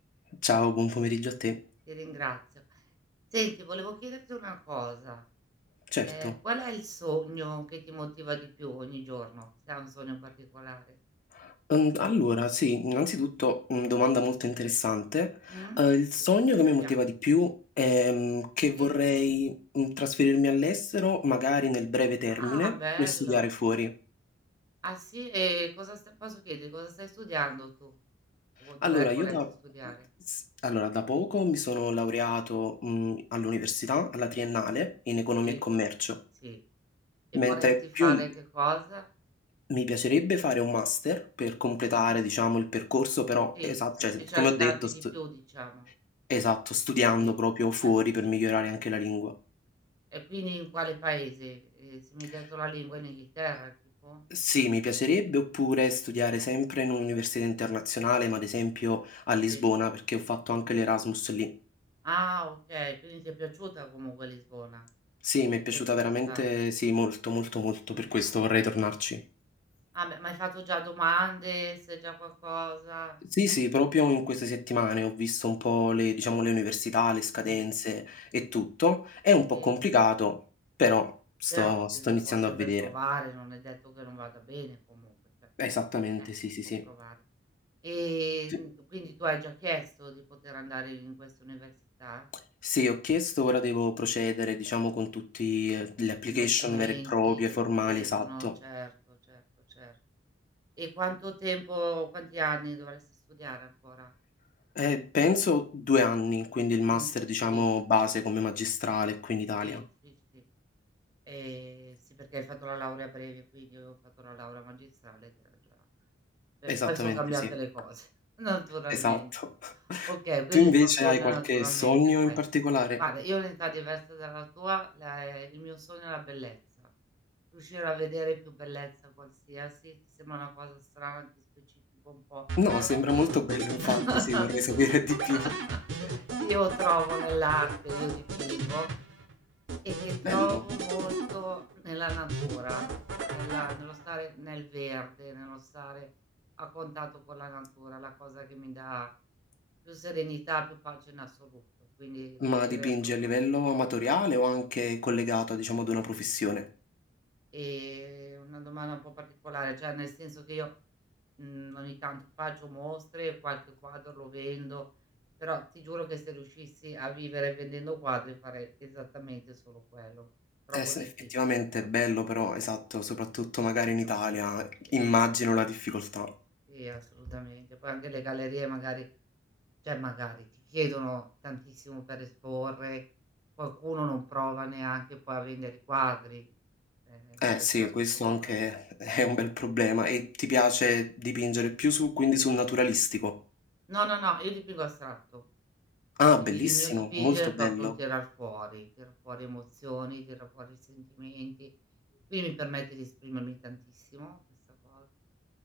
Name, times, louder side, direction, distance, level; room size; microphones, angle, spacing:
voice 1, 0.4-1.6 5.9-6.4 11.3-24.0 28.8-29.5 29.8-29.9 30.3-36.2 37.3-38.3 39.7-44.8 46.3-49.4 52.2-52.5 54.3-61.6 65.2-69.2 73.3-80.4 80.8-81.1 81.4-82.9 85.6-86.9 88.5-88.6 92.6-98.6 104.8-109.8 116.7-117.5 118.9-120.1 120.5-123.0 132.6-134.0 134.3-135.5 136.0-136.2 140.2-140.6 152.4-156.7 170.7-176.3 187.4-193.4 196.2-197.9, left 5 dB, 45° left, 0.3 m, -27 dB
voice 2, 1.9-2.4 3.3-5.2 6.1-10.8 15.5-15.8 16.8-16.9 18.8-18.9 22.3-23.5 24.8-27.9 28.6-29.3 29.7-30.0 35.4-35.6 36.4-36.6 37.5-37.7 38.0-38.3 38.6-39.1 41.9-42.2 43.6-43.7 44.3-44.7 45.1-45.9 47.2-47.3 50.1-53.7 54.0-54.2 59.5-59.6 62.0-64.8 66.3-66.4 67.9-68.1 69.9-73.2 77.5-77.6 79.6-79.7 81.5-85.1 86.9-87.1 87.8-91.7 92.0-92.3 96.3-97.4 97.9-98.9 99.3-99.4 99.8-99.9 100.8-103.0 103.3-104.1 106.9-107.1 107.5-107.6 109.6-110.1 111.3-112.0 112.3-113.9 114.2-115.3 116.6-118.1 118.4-119.3 120.1-122.0 122.2-122.4 123.0-126.6 127.5-128.9 129.2-131.3 132.1-132.4 133.1-133.3 133.8-134.5 135.4-138.9 139.8-142.8 143.3-146.1 146.6-149.1 149.9-151.5 152.0-152.4 152.7-152.9 153.2-153.3 157.5-160.7 161.4-163.6 163.8-164.8 165.4-170.2 170.7-171.1 176.7-179.0 179.9-180.4 180.7-181.6 181.8-183.0 183.6-186.4 187.1-187.4 188.4-188.5 193.9-195.4 196.4-201.7 202.3-203.8 204.1-204.4 204.9-205.0, right 3 dB, 20° right, 0.4 m, -36 dB
sound 1, 132.5-139.3 139.7-141.7 142.1-144.1, right 4 dB, 80° right, 0.5 m, -35 dB
4.1 x 2.3 x 2.9 m
head